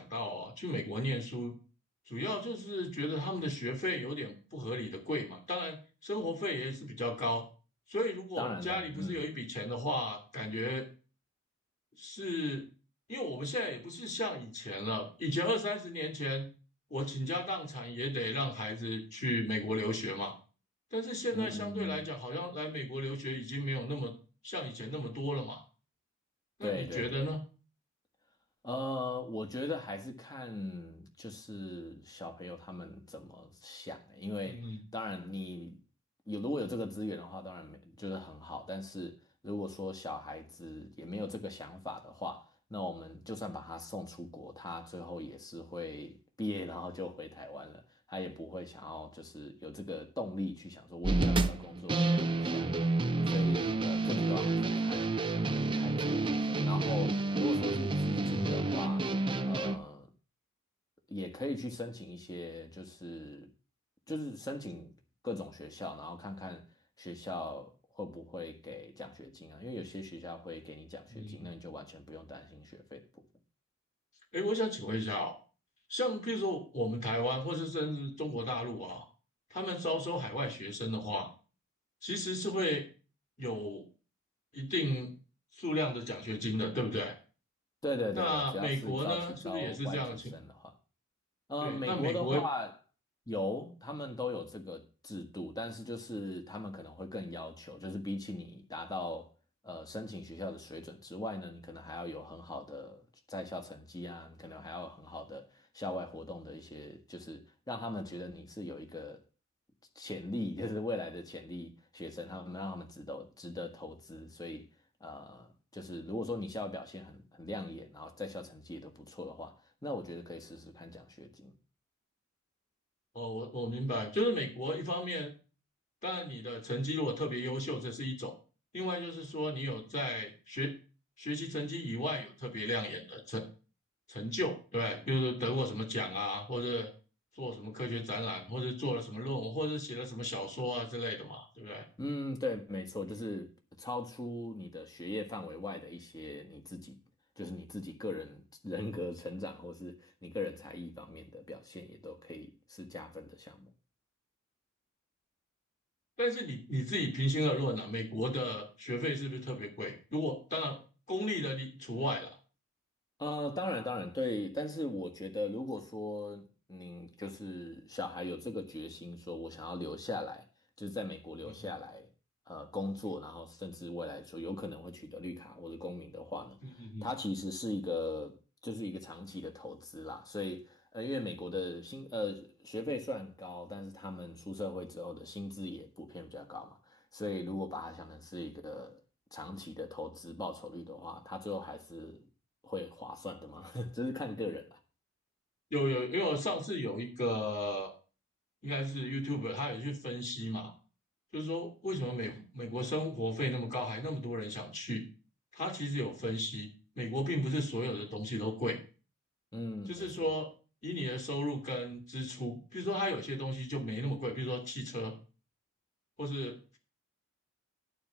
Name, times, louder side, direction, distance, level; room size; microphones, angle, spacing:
voice 1, 0.0-1.5 2.1-7.4 7.9-10.9 12.0-12.6 13.1-16.5 16.9-20.3 20.9-24.1 24.4-25.6 26.6-27.4 34.4-34.8 58.2-58.6 71.1-71.5 74.3-75.3 75.9-79.1 79.5-81.3 82.0-82.8 83.4-83.8 84.5-85.1 85.6-87.1 88.1-90.3 91.6-92.4 123.1-125.3 126.0-128.3 128.7-130.7 131.2-133.4 134.1-136.9 137.4-141.8 156.2-160.8 161.1-162.4 171.5-171.7 176.6-177.1 195.7-197.9 198.6-200.7 201.3-205.0 205.5-206.7 207.0-208.8 209.9-210.5 210.8-215.1 216.2-216.6, left 1 dB, 35° left, 2.4 m, -35 dB
voice 2, 8.4-9.2 21.3-22.1 26.6-27.3 28.6-34.6 34.9-35.8 36.3-39.2 39.4-47.8 48.1-52.8 53.2-55.3 55.7-59.1 59.5-60.1 61.1-63.5 64.1-64.9 65.2-66.6 67.0-73.0 87.8-90.7 91.5-92.7 93.3-99.3 99.6-107.4 107.7-109.2 109.9-114.6 115.0-119.5 119.8-121.5 142.0-143.5 143.8-147.0 147.4-153.7 163.2-170.4 170.8-172.1 172.5-178.3 178.6-189.0 189.3-192.2 192.6-194.8 209.5-210.2, left 2 dB, 20° left, 1.5 m, -40 dB
sound 1, 51.0-59.8, right 2 dB, 25° right, 0.6 m, -30 dB
11.5 x 4.4 x 7.3 m
head